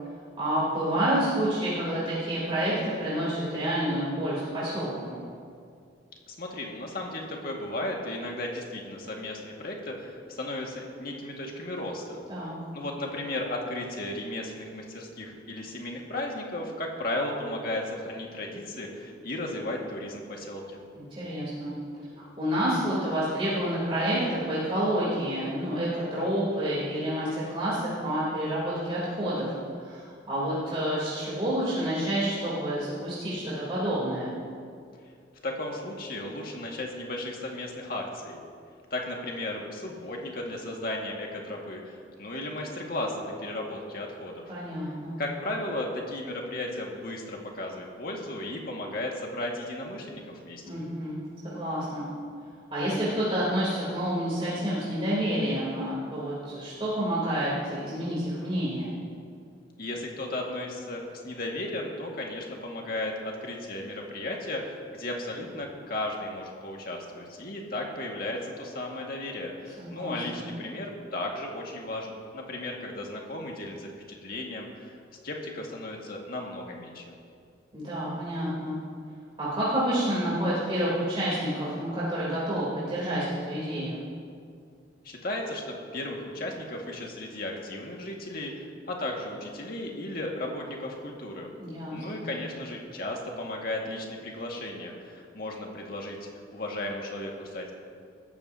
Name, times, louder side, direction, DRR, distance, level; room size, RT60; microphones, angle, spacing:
voice 1, 0.4-5.2 12.3-12.6 20.9-21.8 22.1-29.5 29.8-34.3 44.5-45.2 50.6-51.2 51.4-52.1 52.7-58.9 69.8-70.4 77.7-78.8 79.4-84.0 91.6-92.3, right 1 dB, 30° right, -9 dB, 3.5 m, -29 dB
voice 2, 6.3-20.8 35.4-38.4 38.9-44.5 45.2-50.6 59.8-63.1 63.4-75.0 75.2-77.0 85.0-85.7 85.9-91.5 91.9-97.7, left 1 dB, 50° left, -1 dB, 2.0 m, -35 dB
20.5 x 14.0 x 2.9 m, 2.3 s
head